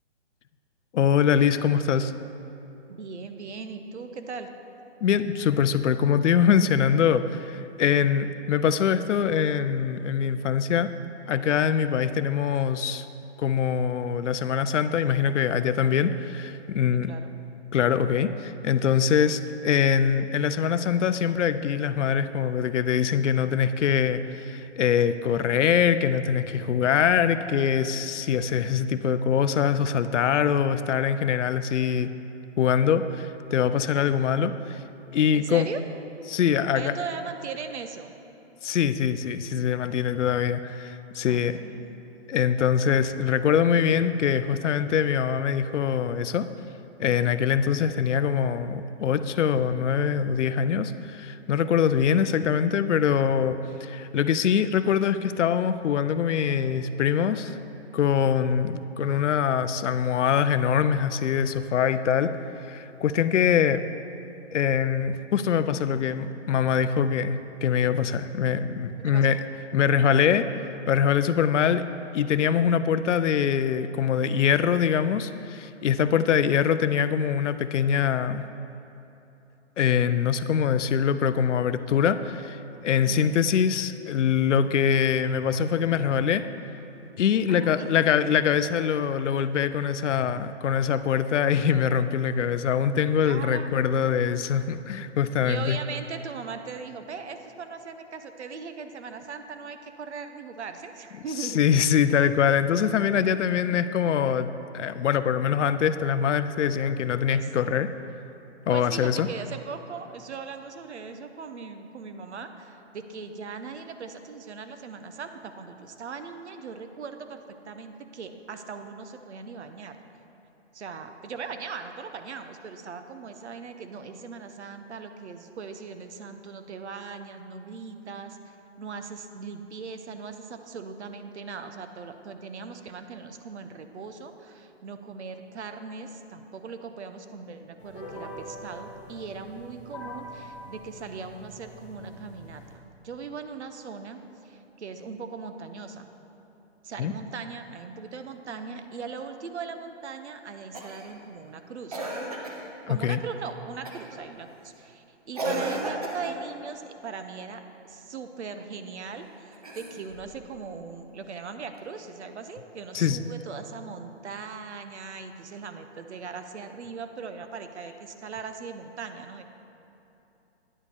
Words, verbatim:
Hola Liz, ¿cómo estás? Bien, bien. ¿Y tú qué tal? Bien, súper, súper. Como te iba mencionando, en- me pasó esto en, en mi infancia. Acá en mi país tenemos como la Semana Santa, imagino que allá también. Sí, Mm, claro. claro, ok. Entonces, en, en la Semana Santa siempre aquí las madres como que te dicen que no tenés que eh, correr, que no tenés que jugar, que si haces ese tipo de cosas o saltar o estar en general así jugando, te va a pasar algo malo. Y ¿En con... serio? Sí, Allá acá... todavía mantienen eso. Sí, sí, sí, sí se mantiene todavía. Sí. Ah, Entonces, recuerdo muy bien que justamente mi mamá me dijo eso. En aquel entonces tenía como ocho, nueve o diez años. No recuerdo bien exactamente, pero lo que sí recuerdo es que estábamos jugando con mis primos con, con unas almohadas enormes así de sofá y tal. Cuestión que em, justo me pasó lo que mamá dijo que, que me iba a pasar. Me, ¿qué te me, pasó? me resbalé, me resbalé súper mal y teníamos una puerta de como de hierro, digamos, y esta puerta de hierro tenía como una pequeña, eh, no sé cómo decirlo, pero como abertura. En síntesis, lo que me pasó fue que me resbalé y la, ca- la ca- la cabeza lo, lo golpeé con esa, con esa puerta y me rompió la cabeza. Aún tengo el Ah, recuerdo de eso, y justamente. obviamente tu mamá te dijo, ve, eso es por no hacerme caso. Te dije que en Semana Santa no hay que correr ni jugar, ¿sí? Sí, sí, tal cual. Entonces también allá también es como, eh, bueno, por lo menos antes las madres te decían que no tenías que Pues correr o Pues hacer fíjate eso. que hace poco estoy hablando sobre eso con mi, con mi mamá, de que ya nadie le presta atención a la Semana Santa. Cuando yo estaba niña, yo recuerdo perfectamente que hasta uno no se podía ni bañar. O sea, yo me bañaba, nosotros nos bañábamos, pero estaba como esa vaina de que no, es Semana Santa, lo que es jueves y viernes santo, no te bañas, no gritas, no haces limpieza, no haces absolutamente nada. O sea, to- to- teníamos que mantenernos como en reposo, no comer carnes, tampoco lo que podíamos comer, me acuerdo que era pescado, y era muy común de que salía uno a hacer como una caminata. Yo vivo en una zona que es un poco montañosa. O sea, hay ¿Mm? montaña, hay un poquito de montaña y a lo último de la montaña ahí instalaron como una cruz. Como Ok. una cruz, no, una cruz, hay una cruz. Y para la época de niños, eh, para mí era súper genial de que uno hace como un, lo que llaman vía crucis, algo así, que uno Sí, sí. sube toda esa montaña y entonces la meta es llegar hacia arriba, pero hay una pared que hay que escalar así de montaña, ¿no?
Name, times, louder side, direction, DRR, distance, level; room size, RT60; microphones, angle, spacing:
voice 1, 0.9-2.1 5.0-10.9 11.3-13.1 13.4-17.1 17.7-32.1 32.6-34.8 35.1-35.7 36.3-36.9 38.6-41.6 42.3-46.5 47.0-57.6 57.9-63.8 64.5-69.4 69.7-70.5 70.9-71.8 72.1-78.4 79.8-86.4 87.2-95.8 101.4-104.5 104.7-107.9 108.7-109.3 147.0-147.1 152.9-153.2 162.9-163.2, left 8 dB, 80° left, 12 dB, 0.5 m, -23 dB
voice 2, 2.9-4.5 17.1-17.3 35.3-35.8 36.7-38.1 40.2-40.3 41.2-42.0 69.0-69.4 83.0-83.4 87.5-87.9 93.3-93.7 95.4-101.6 107.3-107.5 108.7-120.0 120.7-146.1 146.8-152.0 152.9-169.4, right 5 dB, 70° right, 8 dB, 0.7 m, -39 dB
sound 1, 137.8-142.8, left 1 dB, 25° left, 1.6 m, -43 dB
Cough, 150.7-151.1 151.9-152.7 153.9-154.2 155.3-156.4 159.5-160.3 161.8-161.9, right 1 dB, 35° right, 0.6 m, -33 dB
9.6 x 7.3 x 3.4 m, 2.9 s
hypercardioid pair, 175°, 35 cm